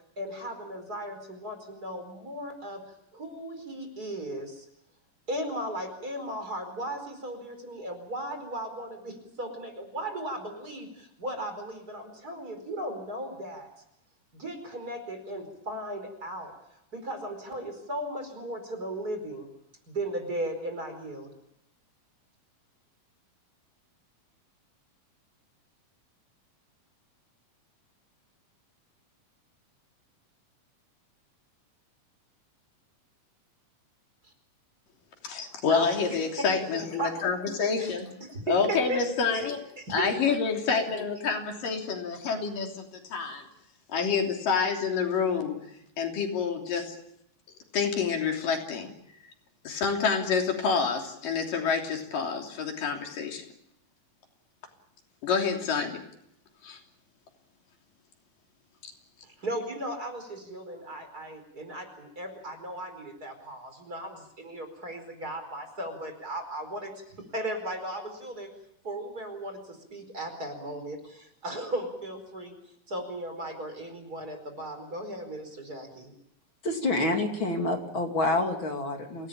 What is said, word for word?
and have a desire to want to know more of who he is in my life, in my heart. Why is he so dear to me, and why do I want to be so connected? Why do I believe what I believe? And I'm telling you, if you don't know that, get connected and find out. Because I'm telling you, so much more to the living than the dead, and I yield. Well, I hear the excitement in the conversation. Okay, Miss Sonny. I hear the excitement in the conversation, the heaviness of the time. I hear the sighs in the room and people just thinking and reflecting. Sometimes there's a pause, and it's a righteous pause for the conversation. Go ahead, Sonia. No, you know, I was just yielding. I, I, and I, every, I know I needed that pause. You know, I'm just in here praising God myself, but I, I wanted to let everybody know I was yielding for whoever wanted to speak at that moment. Um, feel free to open your mic, or anyone at the bottom. Go ahead, Minister Jackie. Sister Annie came up a while ago. I don't know if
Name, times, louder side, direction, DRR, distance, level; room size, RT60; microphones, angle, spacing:
voice 1, 0.2-2.8 3.1-4.7 5.3-13.7 14.3-16.5 16.9-19.5 19.9-21.3 35.7-37.2 37.8-37.9 38.2-39.0 39.3-39.5 39.8-40.1 59.2-68.5 68.8-72.6 72.9-76.1, right 1 dB, 25° right, 6 dB, 5.1 m, -36 dB
voice 2, 35.2-38.1 38.5-39.6 39.9-43.4 43.9-45.6 46.0-47.0 47.7-48.9 49.6-53.4 55.2-56.0 56.6-56.8, left 5 dB, 90° left, 2 dB, 4.9 m, -28 dB
voice 3, 76.6-79.3, left 2 dB, 40° left, 3 dB, 3.3 m, -28 dB
28.0 x 18.0 x 8.7 m, 0.78 s
omnidirectional pair, 3.7 m